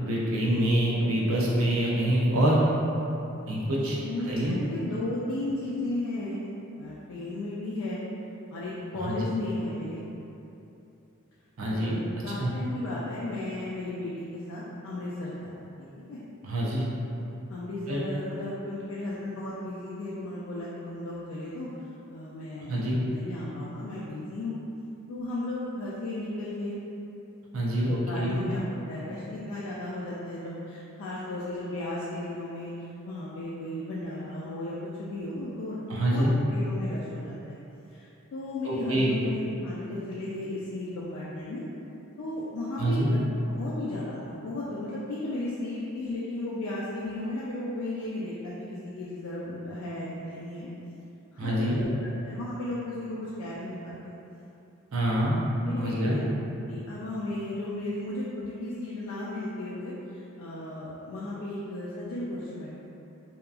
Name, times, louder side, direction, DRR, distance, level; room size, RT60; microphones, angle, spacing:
voice 1, 0.0-2.6 3.5-4.0 4.3-4.5 9.0-9.2 11.6-12.0 12.4-12.5 16.4-16.8 17.9-18.0 22.7-23.0 27.5-28.3 35.9-36.3 38.6-39.1 42.8-43.1 51.4-51.8 54.9-55.4 55.8-56.2, right 1 dB, 75° right, -5 dB, 0.5 m, -26 dB
voice 2, 4.0-6.5 6.8-8.0 8.5-10.0 11.6-16.2 17.5-21.7 22.1-24.6 25.1-26.7 27.8-37.6 37.9-41.6 42.2-43.2 43.5-50.7 51.3-54.1 55.6-56.2 56.7-62.8, left 2 dB, 70° left, -8 dB, 0.4 m, -35 dB
2.7 x 2.3 x 2.3 m, 2.8 s
head